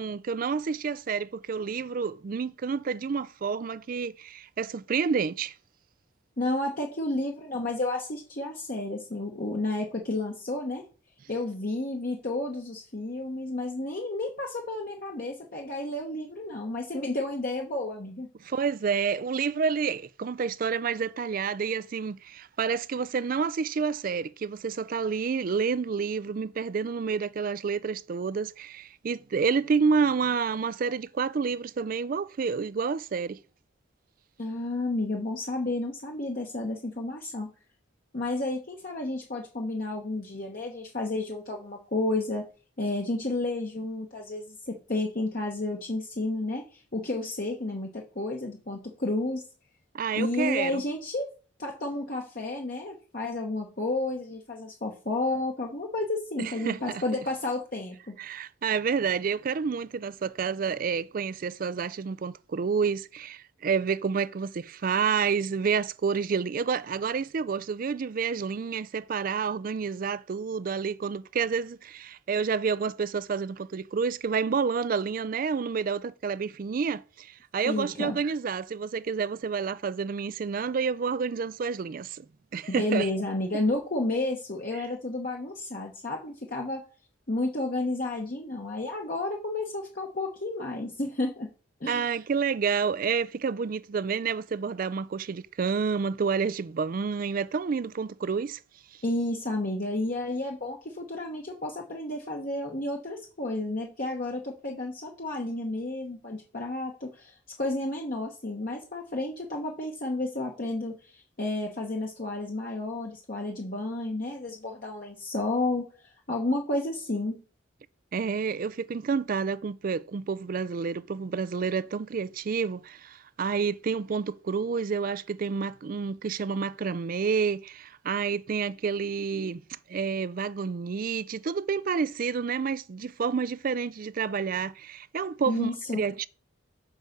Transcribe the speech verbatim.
que eu não assisti a série, porque o livro me encanta de uma forma que é surpreendente. Não, até que o livro não, mas eu assisti a série, assim, o, o- na época que lançou, né? Eu vi, vi todos os filmes, mas nem, nem passou pela minha cabeça pegar e ler o livro, não. Mas você me deu uma ideia boa, amiga. Pois é, o livro ele conta a história mais detalhada e assim, parece que você não assistiu a série, que você só tá ali lendo o livro, me perdendo no meio daquelas letras todas. E ele tem uma, uma, uma série de quatro livros também, igual, o fi- igual a série. Ah, amiga, bom saber, não sabia dessa, dessa informação. Mas aí, quem sabe a gente pode combinar algum dia, né? A gente fazer junto alguma coisa, é, a gente lê junto, às vezes você vem aqui em casa eu te ensino, né? O que eu sei, que não é muita coisa, do ponto cruz. Ah, eu E aí a quero. gente fa- toma um café, né? Faz alguma coisa, a gente faz as fofocas, alguma coisa assim, que a gente faz poder passar o tempo. Ah, é verdade. Eu quero muito ir na sua casa, é, conhecer as suas artes no Ponto Cruz, é, ver como é que você faz, ver as cores de linha. Agora, agora isso eu gosto, viu? De ver as linhas, separar, organizar tudo ali, quando, porque às vezes é, eu já vi algumas pessoas fazendo ponto de cruz que vai embolando a linha, né? Um no meio da outra, porque ela é bem fininha. Aí eu gosto de Fica. organizar. Se você quiser, você vai lá fazendo, me ensinando, e eu vou organizando suas linhas. Beleza, amiga. No começo eu era tudo bagunçado, sabe? Não ficava muito organizadinho, não. Aí agora começou a ficar um pouquinho mais. Ah, que legal. É, fica bonito também, né? Você bordar uma coxa de cama, toalhas de banho. É tão lindo o ponto cruz. Isso, amiga. E aí é bom que futuramente eu possa aprender a fazer em outras coisas, né? Porque agora eu tô pegando só toalhinha mesmo, pano de prato, as coisinhas menores, assim. Mais pra frente eu tava pensando ver se eu aprendo é, fazendo as toalhas maiores, toalha de banho, né? Às vezes bordar um lençol, alguma coisa assim. É, eu fico encantada com, o pe- com o povo brasileiro. O povo brasileiro é tão criativo. Aí tem o ponto cruz, eu acho que tem ma- um que chama macramê. Aí tem aquele é, vagonite, tudo bem parecido, né? Mas de formas diferentes de trabalhar. É um povo muito Isso. criativo.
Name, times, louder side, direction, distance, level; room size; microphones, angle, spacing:
voice 1, 0.0-5.5 18.4-33.4 49.9-50.8 56.4-57.0 58.2-82.3 82.5-83.1 84.7-84.9 91.9-98.6 118.1-136.3, right 5 dB, 45° right, 0.3 m, -29 dB
voice 2, 6.4-10.8 11.3-18.3 34.4-37.5 38.1-42.4 42.8-49.4 50.2-51.3 51.6-58.2 77.7-78.2 82.8-86.8 87.3-91.5 91.8-92.1 99.0-115.9 116.3-117.4 135.5-136.0, left 2 dB, 45° left, 1.1 m, -31 dB
6.4 x 4.8 x 6.6 m
head